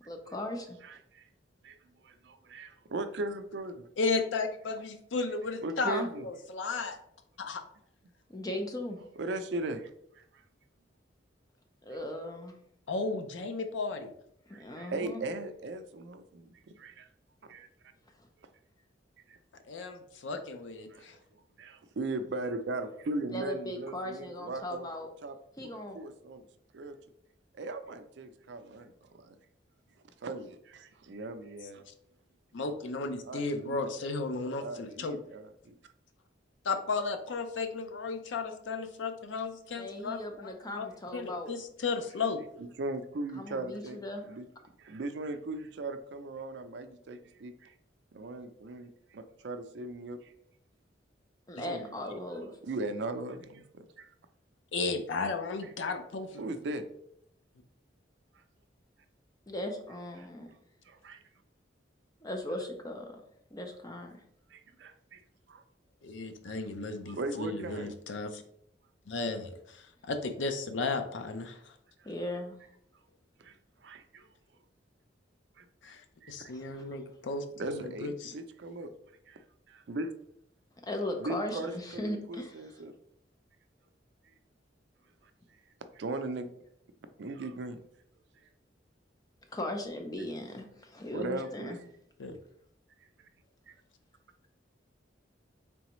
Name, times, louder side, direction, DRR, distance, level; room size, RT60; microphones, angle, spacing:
voice 1, 0.1-0.8 5.8-6.1 8.3-9.0 11.8-12.6 14.5-15.2 23.3-25.1 25.6-26.0 39.8-41.5 43.3-44.2 51.5-52.6 59.5-60.5 62.2-63.2 63.5-64.2 72.0-72.6 76.5-76.8 80.8-82.6 89.5-90.7 90.9-91.8, left 1 dB, 20° left, 3 dB, 0.6 m, -38 dB
voice 2, 0.8-1.3 1.6-1.8 2.0-3.9 5.6-6.3 9.2-9.9 10.2-10.3 14.5-17.1 17.4-17.7 19.3-19.4 20.9-21.0 21.6-24.9 25.2-25.4 25.6-26.4 26.7-27.0 27.6-29.3 30.2-31.8 33.3-33.9 34.6-35.7 42.6-44.0 44.3-44.5 44.8-47.7 48.1-50.3 51.6-51.9 52.6-54.1 56.4-56.8 60.2-60.6 60.9-61.2 64.5-65.2 65.5-65.6 67.1-67.9 73.4-73.6 73.8-74.3 75.6-75.7 76.2-76.5 77.6-78.9 79.3-79.4 79.7-80.1 81.2-82.9 85.9-86.5 87.2-87.8 91.1-91.8 93.7-93.8, right 2 dB, 65° right, 9 dB, 0.4 m, -38 dB
voice 3, 4.0-6.0 6.2-7.0 7.4-7.6 12.9-14.1 19.7-21.1 32.5-35.2 36.6-40.2 40.7-40.9 41.1-42.4 51.6-51.7 54.7-56.3 66.0-68.4 69.1-71.6 75.8-76.0 76.3-78.3 92.2-92.4, left 3 dB, 80° left, 7 dB, 0.5 m, -34 dB
4.0 x 3.4 x 3.0 m, 0.71 s
head